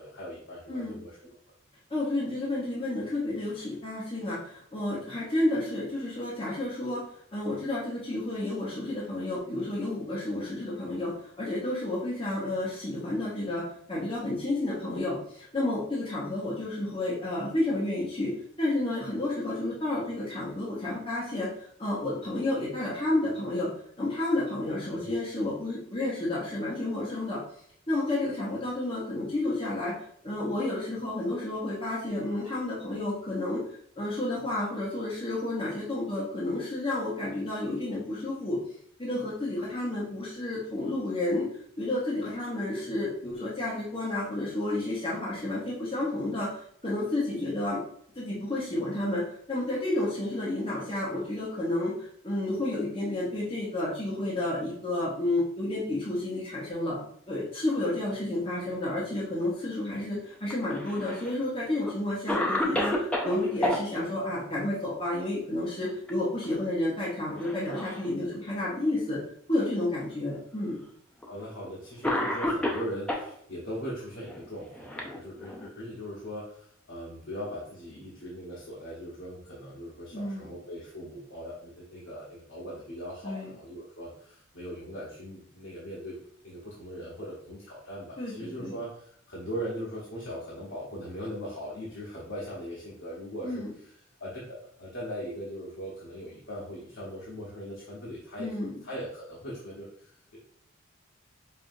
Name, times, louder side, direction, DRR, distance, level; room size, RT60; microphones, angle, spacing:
voice 1, 0.0-1.3 25.0-25.1 71.2-86.2 86.4-93.9 94.2-100.5, equal, 70° left, -7 dB, 1.0 m, -40 dB
voice 2, 1.9-7.0 7.3-13.6 13.9-18.3 18.6-23.7 24.0-27.4 27.9-29.9 30.2-33.6 34.0-38.6 39.0-41.5 41.8-46.5 46.8-47.8 48.1-49.2 49.5-57.0 57.3-69.2 69.5-70.8 80.1-80.4 83.2-83.5 88.2-88.7 93.4-93.7 98.4-98.7, left 1 dB, 25° left, -7 dB, 0.9 m, -31 dB
Cough, 60.5-61.3 61.9-62.0 62.3-63.8 65.7-66.1 66.4-66.6 67.4-68.1 68.9-69.0 70.0-70.1 71.2-71.4 72.0-73.3 74.3-75.7, left 1 dB, 5° left, 0.5 m, -30 dB
5.5 x 2.5 x 2.6 m, 0.66 s
head